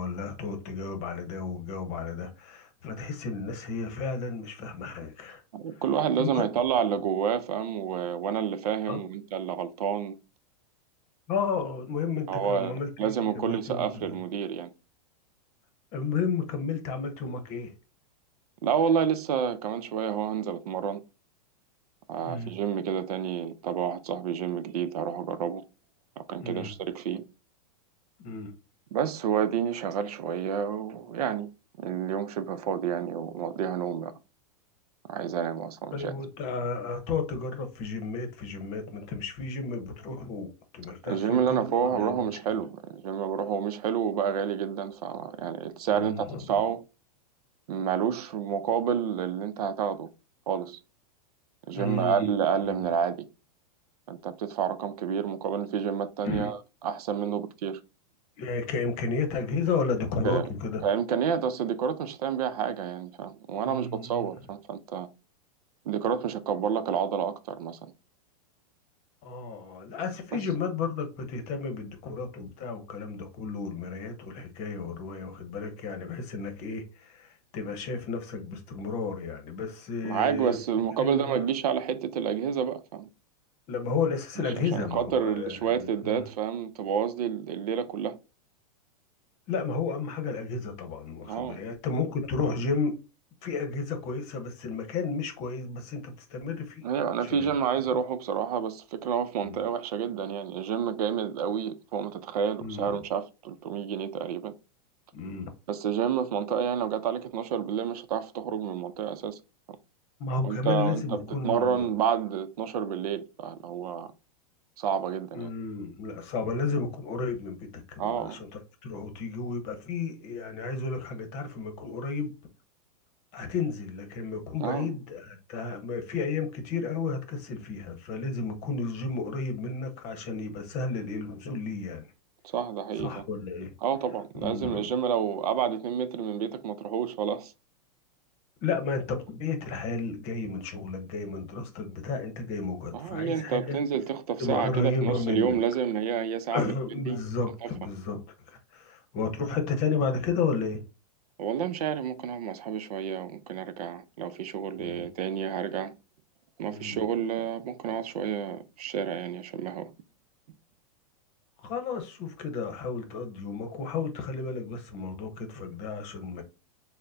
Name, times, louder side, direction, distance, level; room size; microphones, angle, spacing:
voice 1, 0.0-5.4 6.2-6.4 8.9-9.0 11.3-13.9 15.9-17.7 22.2-22.5 26.4-26.7 28.2-28.5 35.9-42.3 45.9-46.4 51.7-52.3 52.6-52.9 56.2-56.5 57.3-57.4 58.4-60.8 63.6-64.3 69.2-80.6 81.0-81.4 83.7-86.2 89.5-92.9 93.4-96.8 97.3-97.5 99.4-99.6 102.6-102.9 105.1-105.5 110.2-111.9 115.4-122.3 123.3-132.1 133.0-133.7 134.4-134.9 138.6-143.8 144.4-145.6 146.5-148.2 148.5-150.8 154.8-155.0 156.6-157.0 161.6-166.4, left 4 dB, 35° left, 0.9 m, -32 dB
voice 2, 5.5-10.2 12.3-14.7 18.6-21.0 22.1-25.6 26.2-27.2 28.9-31.5 31.8-34.1 35.1-36.1 41.0-46.8 47.7-50.1 50.5-50.8 51.7-53.3 54.1-57.8 60.2-60.5 60.8-65.1 65.9-67.8 70.3-70.4 80.0-83.0 84.5-88.2 91.3-91.6 96.8-104.5 105.7-109.4 110.4-111.2 111.4-114.1 114.8-115.5 118.0-118.4 124.6-124.9 132.5-133.2 133.8-137.5 142.9-146.7 147.1-147.2 147.6-147.7 151.4-155.9 156.6-159.9, right 8 dB, 75° right, 0.6 m, -29 dB
6.3 x 2.1 x 2.6 m
supercardioid pair, 150°, 20 cm